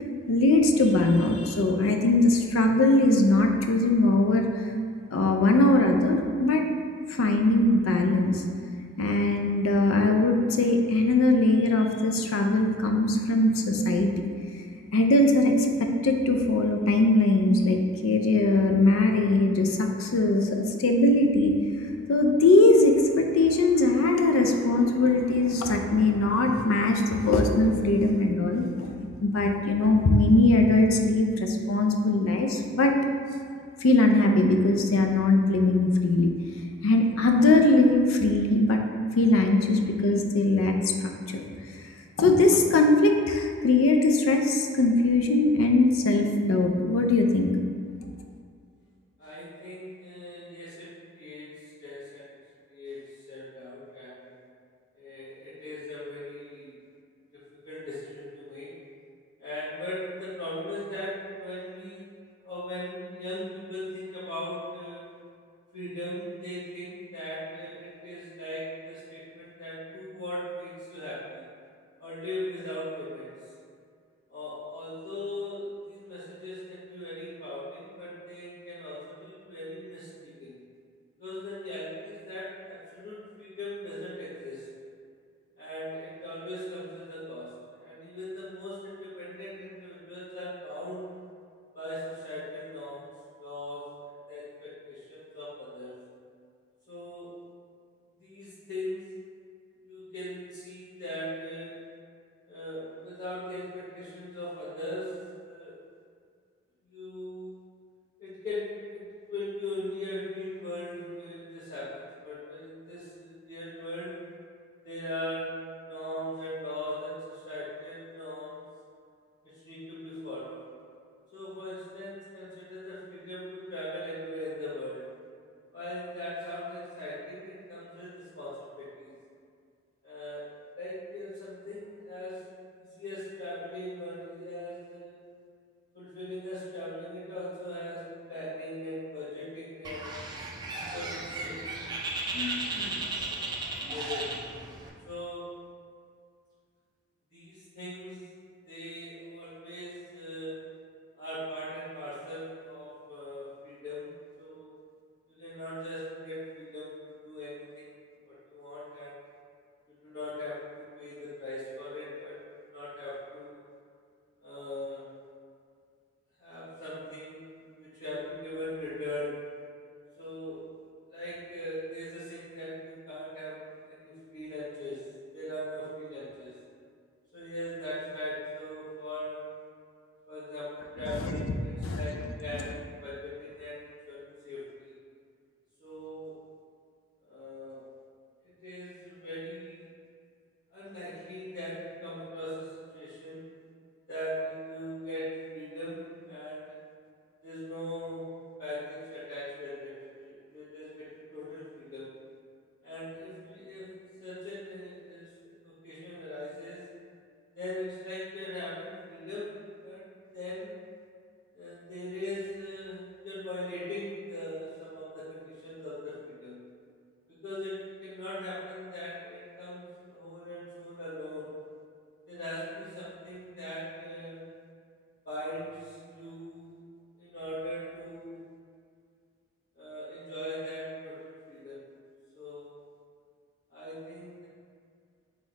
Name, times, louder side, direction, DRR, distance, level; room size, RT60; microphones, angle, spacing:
voice 1, 0.3-4.4 5.1-6.6 7.1-8.4 9.0-14.1 14.9-15.5 15.8-21.6 22.1-28.6 29.2-32.9 33.8-36.3 36.8-38.8 39.2-40.8 41.3-41.4 42.2-47.5 181.8-182.0, left 2 dB, 90° left, 4 dB, 0.4 m, -21 dB
voice 2, 49.2-52.4 52.7-54.3 54.9-56.8 57.3-58.7 59.4-62.1 62.4-65.1 65.7-71.4 72.0-73.3 74.3-80.6 81.2-84.7 85.6-91.1 91.7-93.1 93.4-96.0 96.9-97.3 98.2-99.1 99.8-101.9 102.5-105.8 106.9-107.5 108.2-114.3 114.8-118.6 119.4-120.7 121.3-125.1 125.7-129.1 130.0-132.4 132.8-135.2 135.9-140.1 140.7-142.0 142.3-143.4 143.9-144.4 145.0-145.5 147.3-148.2 148.7-150.6 151.1-154.7 155.3-156.9 157.2-157.9 158.2-159.1 160.0-162.4 162.7-163.6 164.4-165.0 166.4-169.4 170.2-170.6 171.1-175.0 175.3-176.6 177.3-179.4 180.3-184.9 185.8-186.5 187.2-187.8 188.6-189.9 190.7-193.5 194.1-196.8 197.4-202.1 202.8-203.9 204.2-205.3 205.6-206.8 207.5-209.5 209.8-210.0 210.3-210.8 211.5-216.6 217.3-221.5 222.3-224.4 225.2-226.8 227.2-228.4 229.8-231.8 232.3-232.8 233.7-234.4, left 1 dB, 45° left, -14 dB, 1.1 m, -40 dB
Bird, 139.8-144.9, right 2 dB, 20° right, 0.4 m, -35 dB
4.0 x 3.0 x 4.0 m, 2.2 s
head